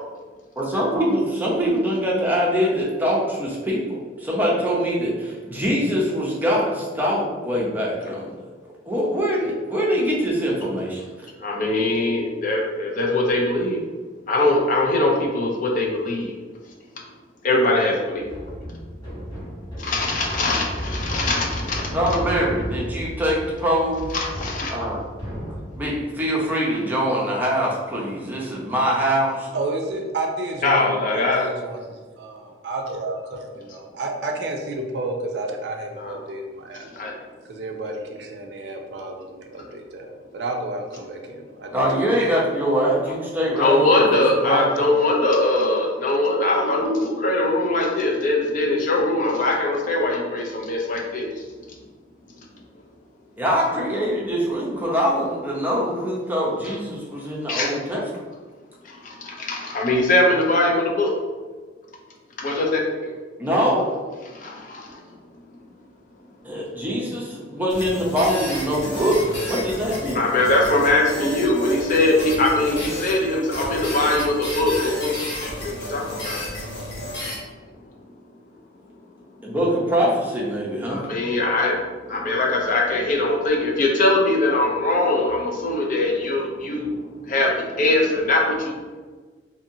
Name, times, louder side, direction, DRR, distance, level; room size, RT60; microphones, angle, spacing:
voice 1, 0.6-8.5 8.9-11.0 21.9-24.1 24.7-25.0 25.7-29.5 41.7-44.7 53.4-58.0 63.4-63.9 66.4-70.3 79.4-81.0, equal, 10° right, -5 dB, 0.5 m, -23 dB
voice 2, 11.4-13.8 14.3-16.3 17.4-18.2 19.8-21.9 24.1-24.7 30.6-31.5 36.0-36.2 36.9-37.1 43.6-51.3 57.5-57.7 59.0-61.1 62.4-62.8 64.3-64.9 70.1-75.1 75.4-76.4 80.9-86.9 87.2-88.9, left 2 dB, 45° left, 0 dB, 0.4 m, -21 dB
sound 1, 18.2-26.0, equal, 20° left, 1.0 m, -33 dB
voice 3, 29.5-31.0 31.3-36.9 37.5-42.3, right 2 dB, 60° right, 3 dB, 0.4 m, -31 dB
sound 2, 67.7-77.4, left 1 dB, 65° left, 0.9 m, -32 dB
2.7 x 2.7 x 2.6 m, 1.4 s
head